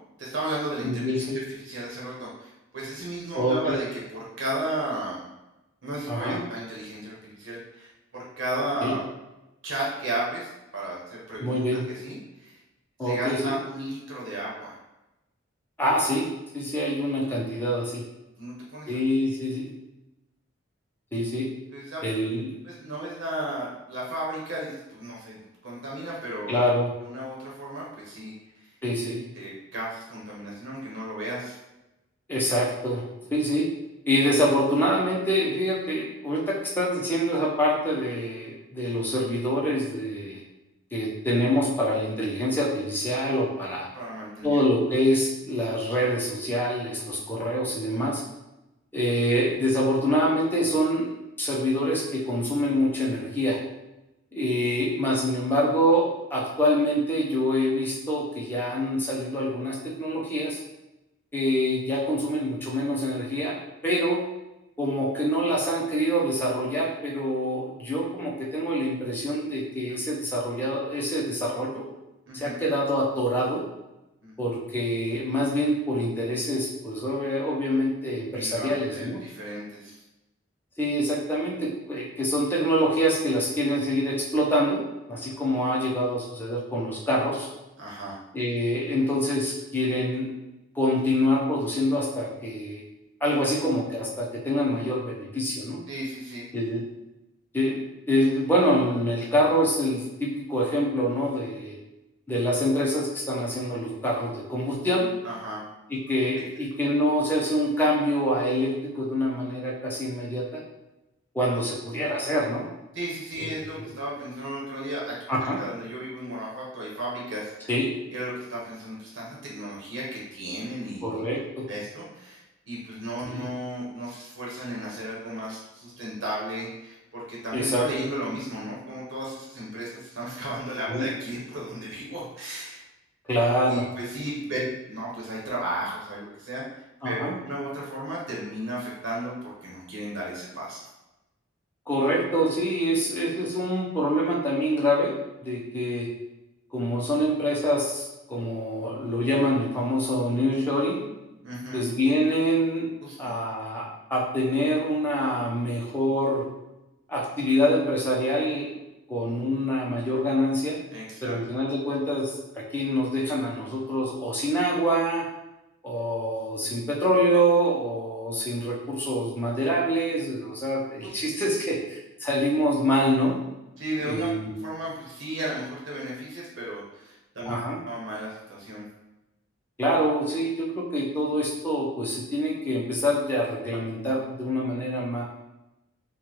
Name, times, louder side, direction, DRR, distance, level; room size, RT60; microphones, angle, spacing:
voice 1, 0.2-1.3 1.6-5.2 5.8-9.0 9.6-11.6 12.0-12.6 13.0-14.8 18.4-18.9 21.7-22.0 22.6-26.5 27.0-28.3 29.3-31.6 43.9-44.6 54.6-54.8 72.3-72.5 74.2-74.4 78.3-80.0 87.8-88.2 95.9-96.4 105.2-105.6 112.9-115.1 115.6-117.5 118.1-121.2 121.7-132.8 133.7-134.6 134.9-136.6 137.0-140.8 151.4-151.8 153.0-153.3 160.9-161.3 171.0-171.1 173.8-177.6 177.8-178.8, right 1 dB, 90° right, -4 dB, 1.0 m, -34 dB
voice 2, 0.8-1.4 3.3-3.8 6.1-6.4 8.8-8.9 11.4-11.8 13.0-13.5 15.8-16.3 16.5-18.0 18.9-19.6 21.1-21.5 22.0-22.5 26.5-26.9 28.8-29.2 32.3-33.0 33.3-33.7 34.1-40.4 40.9-43.9 44.4-48.2 48.9-51.1 51.4-53.6 54.3-60.6 61.3-64.2 64.8-71.8 72.3-73.6 74.4-79.2 80.8-84.8 85.1-87.5 88.3-90.3 90.7-92.8 93.2-95.8 96.5-96.8 97.5-101.7 102.3-105.1 105.9-110.6 111.3-112.7 113.4-114.0 115.3-115.6 117.7-117.9 121.0-121.7 123.3-123.5 127.5-127.9 130.9-131.1 133.3-133.9 137.0-137.4 141.9-145.2 145.4-146.1 146.7-151.0 151.7-152.9 153.2-156.4 157.1-158.8 159.1-160.8 161.2-162.4 162.7-165.2 165.8-173.4 174.0-174.5 177.5-177.8 179.8-185.2, equal, 10° left, -4 dB, 0.7 m, -25 dB
4.3 x 2.3 x 3.0 m, 0.95 s
head